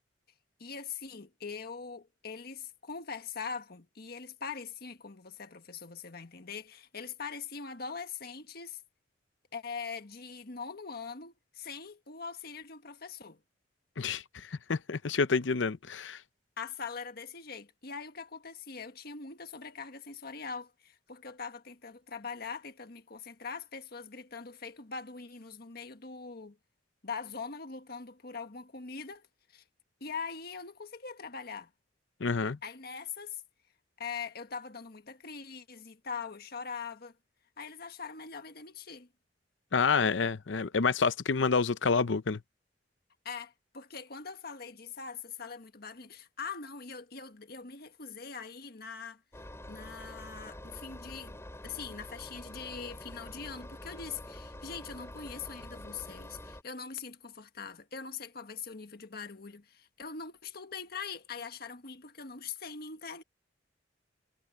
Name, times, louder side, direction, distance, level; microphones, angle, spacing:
voice 1, 0.6-8.8 9.5-13.4 16.6-26.6 27.0-29.6 30.0-31.7 32.6-33.4 34.0-37.1 37.6-39.1 43.2-49.2 49.7-51.4 51.6-63.2, left 5 dB, 55° left, 1.6 m, -42 dB
voice 2, 14.0-16.2 32.2-32.6 39.7-42.4, left 4 dB, 85° left, 0.7 m, -28 dB
Engine, 49.3-56.6, left 1 dB, 15° left, 5.5 m, -46 dB
head